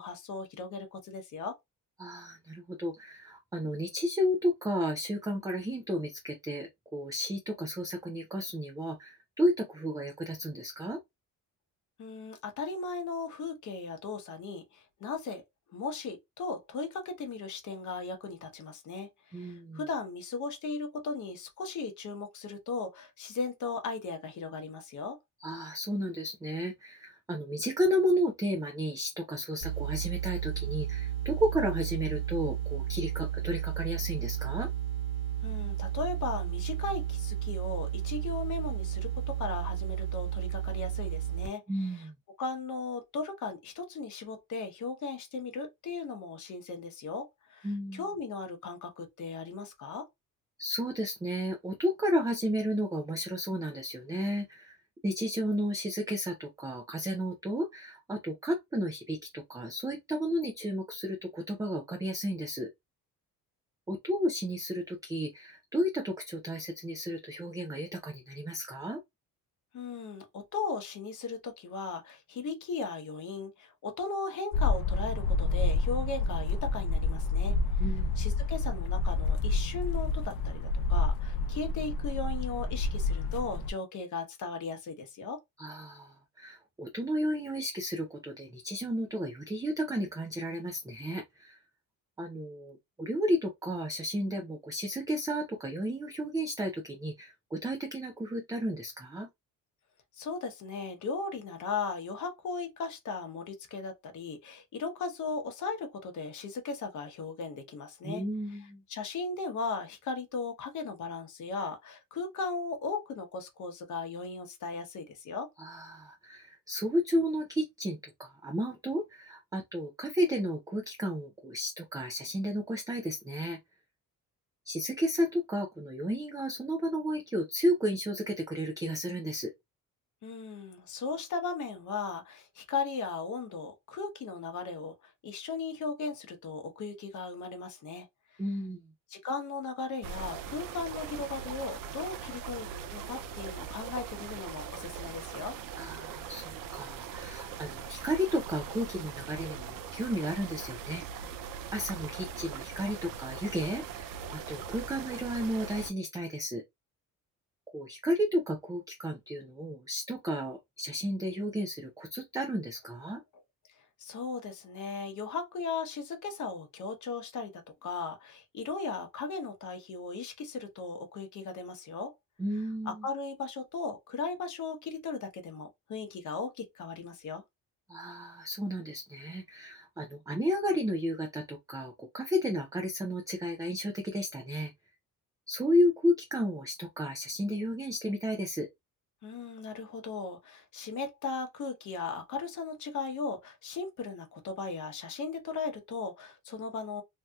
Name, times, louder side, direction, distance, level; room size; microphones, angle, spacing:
voice 1, 0.0-1.6 12.0-15.4 15.7-25.2 35.4-42.1 42.4-50.1 69.7-85.4 100.2-115.5 130.2-138.1 138.3-138.4 139.1-145.6 164.0-172.1 172.8-177.4 189.2-197.0, left 4 dB, 55° left, 0.9 m, -37 dB
voice 2, 2.0-11.0 19.3-19.8 25.4-34.7 41.7-42.1 47.6-48.0 50.6-54.8 55.0-62.7 63.9-69.0 77.8-78.1 85.6-91.6 92.2-99.3 108.0-108.8 115.6-123.6 124.7-129.5 138.4-138.8 145.8-151.3 151.7-156.6 157.7-163.2 172.4-172.9 177.9-184.7 185.5-188.7, equal, 10° right, 0.4 m, -32 dB
sound 1, 29.6-41.5, right 11 dB, 35° right, 1.1 m, -33 dB
sound 2, 74.5-83.7, left 3 dB, 75° left, 0.6 m, -29 dB
sound 3, 140.0-155.9, right 7 dB, 70° right, 0.5 m, -41 dB
3.4 x 2.7 x 2.2 m
cardioid pair, 150°, 35 cm